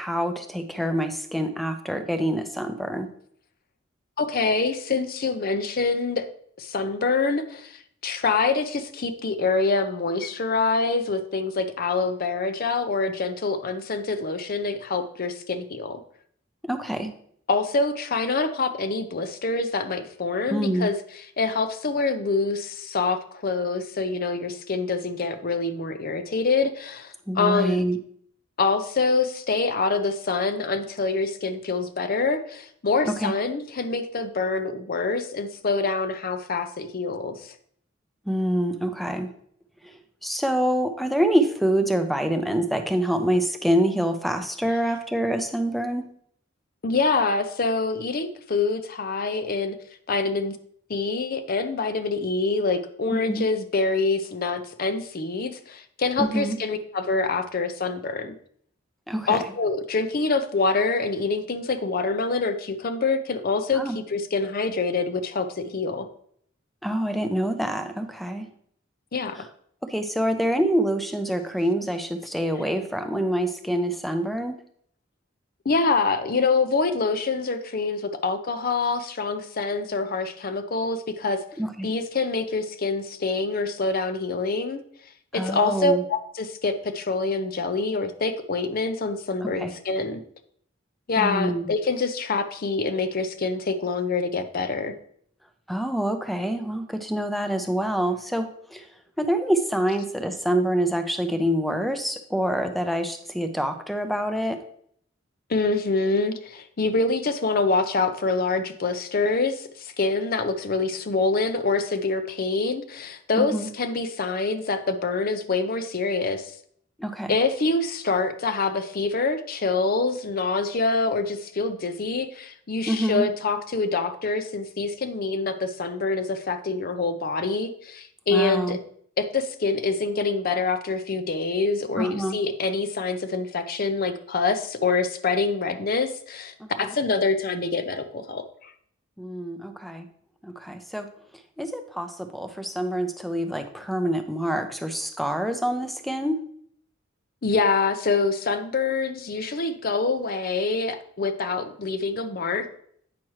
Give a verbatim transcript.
how to take care of my skin after getting a sunburn. Okay, since you mentioned sunburn, try to just keep the area moisturized with things like aloe vera gel or a gentle unscented lotion to help your skin heal. Okay. Also, try not to pop any blisters that might form Mm, because it helps to wear loose, soft clothes so you know your skin doesn't get really more irritated. Um, right. Also, stay out of the sun until your skin feels better. More Okay. sun can make the burn worse and slow down how fast it heals. Mm, okay. So, are there any foods or vitamins that can help my skin heal faster after a sunburn? Yeah, so eating foods high in vitamin C and vitamin E, like Hmm. oranges, berries, nuts, and seeds, can help your Hmm. skin recover after a sunburn. Okay. Also, drinking enough water and eating things like watermelon or cucumber can also Oh. keep your skin hydrated, which helps it heal. Oh, I didn't know that. Okay. Yeah. Okay, so are there any lotions or creams I should stay away from when my skin is sunburned? Yeah, you know, avoid lotions or creams with alcohol, strong scents, or harsh chemicals because Okay. these can make your skin sting or slow down healing. It's also Oh, best to skip petroleum jelly or thick ointments on sunburned okay. skin. Yeah, Mm. they can just trap heat and make your skin take longer to get better. Oh, okay. Well, good to know that as well. So, are there any signs that a sunburn is actually getting worse or that I should see a doctor about it? Mhm. You really just want to watch out for large blisters, skin that looks really swollen, or severe pain. Those Hmm. can be signs that the burn is way more serious. Okay. If you start to have a fever, chills, nausea, or just feel dizzy, you should Hmm. talk to a doctor since these can mean that the sunburn is affecting your whole body. And Wow. if the skin isn't getting better after a few days, or you Uh-huh. see any signs of infection like pus or spreading redness, Uh-huh. that's another time to get medical help. Mm, okay. Okay. So, is it possible for sunburns to leave like permanent marks or scars on the skin? Yeah, so sunburns usually go away without leaving a mark.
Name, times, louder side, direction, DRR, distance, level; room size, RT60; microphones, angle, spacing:
voice 1, 0.0-3.1 16.6-17.1 20.5-20.9 27.3-28.0 33.0-33.3 38.3-39.3 39.8-39.9 40.2-46.0 53.1-53.5 56.2-56.6 59.1-59.4 63.7-64.0 66.8-68.5 69.3-69.5 69.9-74.6 81.6-81.9 85.3-86.0 89.6-89.7 91.2-91.7 95.7-98.9 99.2-104.6 113.3-113.7 117.0-117.3 122.9-123.3 128.3-128.8 132.0-132.4 136.6-136.9 139.2-140.1 140.4-141.1 141.6-146.4, right 1 dB, ahead, 7 dB, 0.6 m, -26 dB
voice 2, 4.2-6.2 6.6-16.0 17.5-20.9 21.4-27.8 28.6-37.5 46.8-49.8 50.1-50.6 50.9-58.3 59.3-66.1 69.1-69.4 75.6-81.4 81.8-84.8 85.3-90.2 91.1-94.9 105.5-116.5 117.3-128.8 129.2-138.7 147.4-152.7, left 3 dB, 50° left, 10 dB, 0.6 m, -25 dB
8.7 x 5.9 x 3.1 m, 0.64 s
head